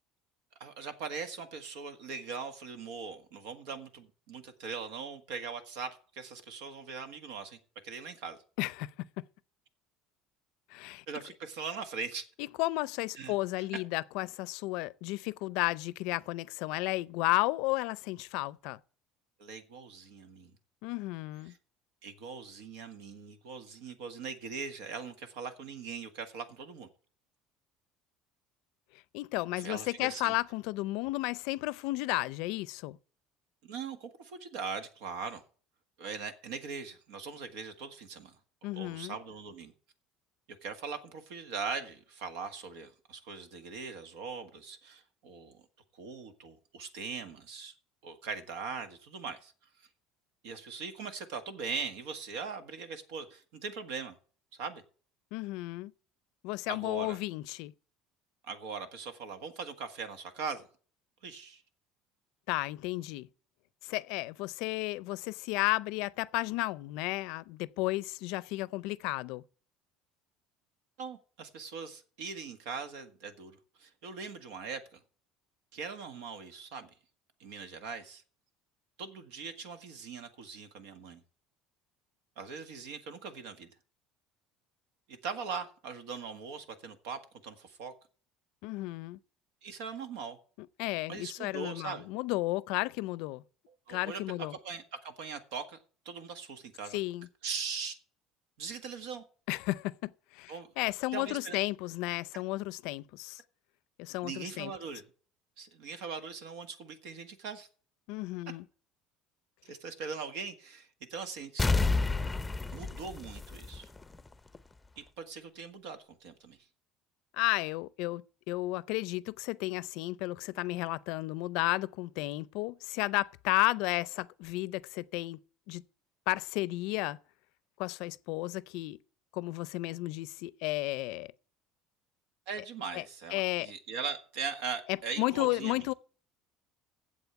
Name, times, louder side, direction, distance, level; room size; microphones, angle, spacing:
voice 1, 0.6-7.6 7.8-8.4 11.1-12.2 13.1-13.3 19.4-20.5 21.5-21.6 22.0-26.9 29.6-30.3 33.6-35.4 36.0-38.3 38.6-39.7 40.6-45.6 45.9-47.7 48.0-49.5 50.4-54.2 54.6-54.8 56.7-57.2 58.4-60.7 61.2-61.6 71.0-75.0 75.7-76.9 77.4-78.2 79.0-81.2 82.4-83.7 85.1-87.9 89.6-90.4 91.1-92.1 93.9-94.2 94.6-95.8 96.0-97.0 97.4-98.0 98.6-99.2 100.5-100.7 101.1-101.6 104.2-105.0 105.6-107.7 109.6-111.7 112.7-113.9 115.0-116.6 132.5-135.9, right 5 dB, 85° right, 1.6 m, -41 dB
voice 2, 8.6-9.2 10.7-11.2 12.6-18.8 20.8-21.5 29.1-33.0 38.6-39.2 55.3-55.9 56.4-57.7 62.5-63.3 63.8-69.4 88.6-89.2 90.8-93.4 93.9-94.5 96.9-97.3 99.5-103.4 104.0-104.7 108.1-108.6 117.3-125.4 125.7-125.8 126.3-127.2 127.8-129.0 129.3-131.3 132.9-133.0 133.3-133.7 134.9-135.9, left 20 dB, 75° left, 0.5 m, -33 dB
sound 1, 111.6-114.2 114.5-114.6, left 3 dB, 10° left, 0.6 m, -30 dB
8.1 x 7.5 x 8.3 m
supercardioid pair, 115°, 0 cm